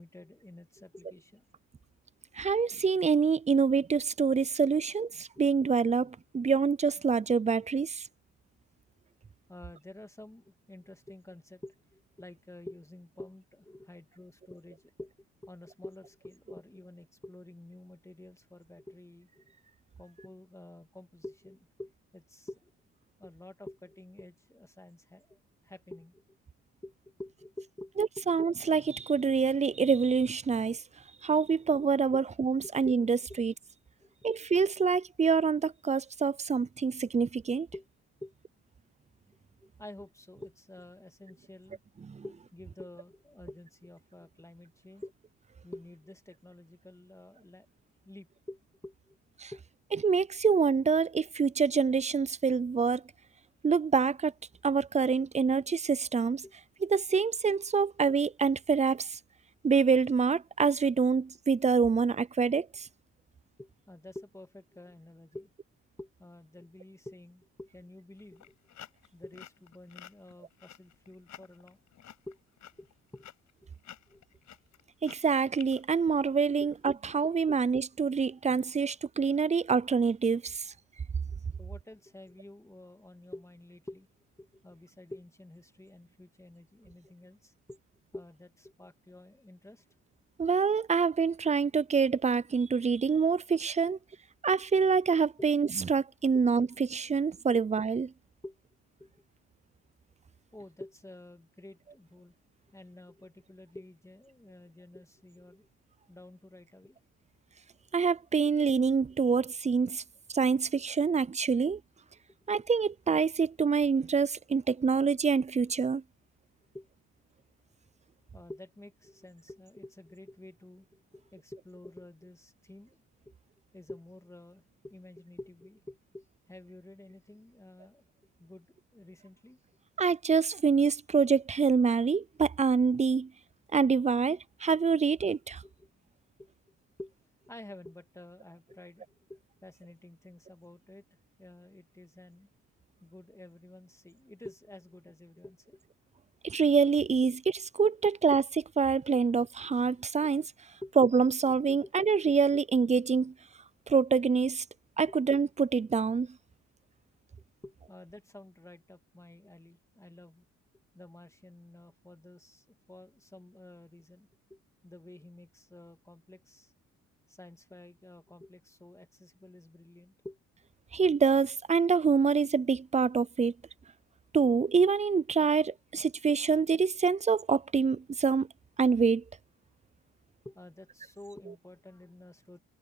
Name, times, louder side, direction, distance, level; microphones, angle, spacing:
voice 1, 0.0-1.4 5.4-5.5 9.5-15.1 15.4-19.5 20.0-22.7 23.2-25.4 25.6-26.4 26.8-28.1 32.1-32.2 32.6-32.7 33.0-33.4 34.0-34.1 37.7-37.9 38.2-38.3 39.6-41.8 42.2-45.1 45.6-47.7 48.0-49.2 49.5-49.6 56.4-56.5 57.8-57.9 63.6-65.5 66.0-68.5 69.1-71.8 72.3-72.4 72.8-73.3 74.1-74.2 76.6-76.7 77.5-77.6 81.6-84.1 84.4-87.8 88.1-89.8 93.9-94.0 95.4-95.5 96.3-96.4 97.5-97.6 98.4-98.6 99.0-99.2 100.5-102.3 102.7-105.7 106.1-107.0 116.7-116.9 118.3-123.3 123.7-128.0 128.4-129.6 135.6-135.9 136.4-136.5 137.0-137.1 137.4-139.0 139.3-141.0 141.4-142.5 143.0-145.8 149.1-149.2 150.8-150.9 151.8-151.9 155.1-155.2 157.6-160.4 160.9-166.7 167.3-170.4 180.4-182.6, left 1 dB, 10° left, 2.5 m, -49 dB
voice 2, 2.3-8.1 28.0-30.8 31.2-33.5 34.2-37.7 42.1-42.2 49.4-49.5 50.0-53.0 53.6-54.3 54.6-56.4 56.8-59.2 59.6-62.9 75.0-80.7 90.4-94.0 94.4-98.1 107.9-110.0 110.3-111.8 112.5-116.0 130.0-133.3 133.7-135.6 146.4-150.5 151.0-153.3 153.9-154.6 155.0-156.3 170.9-173.5 174.3-178.5 178.8-179.2, right 5 dB, 25° right, 0.5 m, -26 dB
sound 1, 68.2-76.8, left 11 dB, 70° left, 6.4 m, -52 dB
cardioid pair, 90°, 30 cm